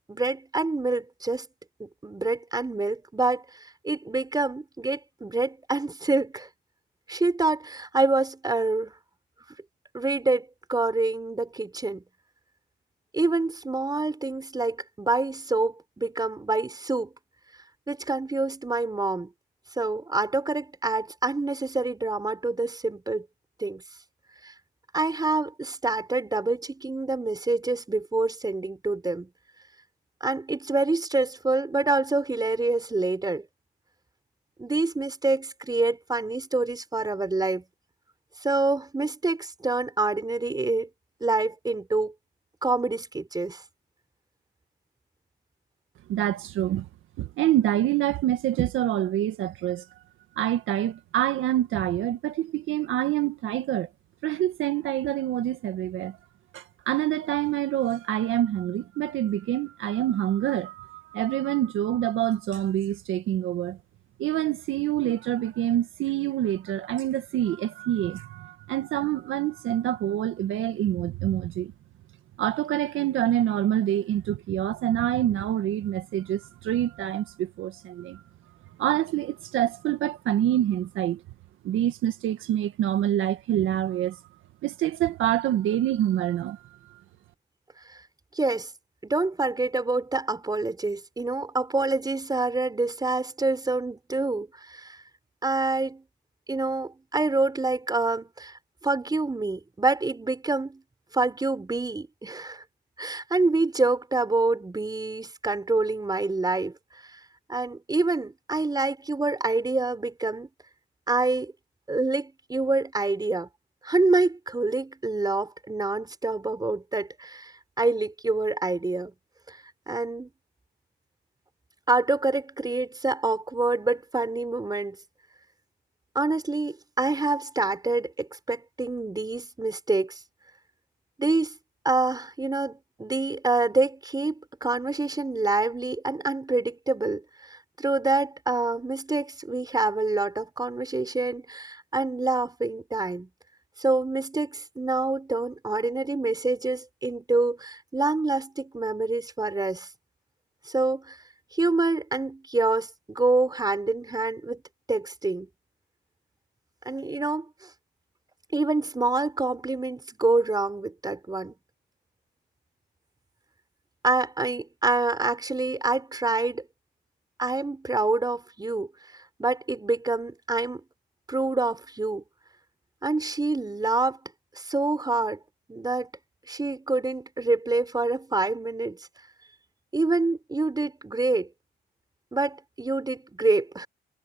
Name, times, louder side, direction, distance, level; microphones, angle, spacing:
voice 1, 0.1-1.5 1.8-6.5 7.1-8.9 9.9-12.0 13.1-17.1 17.9-19.3 19.8-23.2 23.6-23.8 24.4-24.5 24.9-29.3 30.2-33.4 34.6-37.6 38.4-40.9 41.2-42.1 42.6-43.6 87.9-88.0 88.3-88.7 89.0-95.0 95.4-96.0 96.5-100.8 101.1-102.6 103.0-107.2 107.5-110.5 111.1-111.5 111.9-113.5 113.8-119.1 119.5-120.3 121.9-125.0 126.1-130.2 131.2-131.5 131.8-143.3 143.8-149.9 150.6-151.2 151.5-154.6 154.9-155.5 156.8-157.7 158.5-161.5 164.0-166.6 167.4-168.9 169.4-170.8 171.3-172.2 173.0-174.2 174.5-175.4 175.7-176.1 176.5-179.0 179.9-181.5 182.3-183.9, right 3 dB, 20° right, 4.8 m, -26 dB
voice 2, 46.1-46.9 47.2-49.8 50.4-53.9 54.2-56.2 56.5-63.8 64.2-71.7 72.4-78.2 78.8-81.2 81.6-84.2 84.6-86.6 86.9-87.0, right 12 dB, 80° right, 1.8 m, -26 dB
cardioid pair, 90°, 20 cm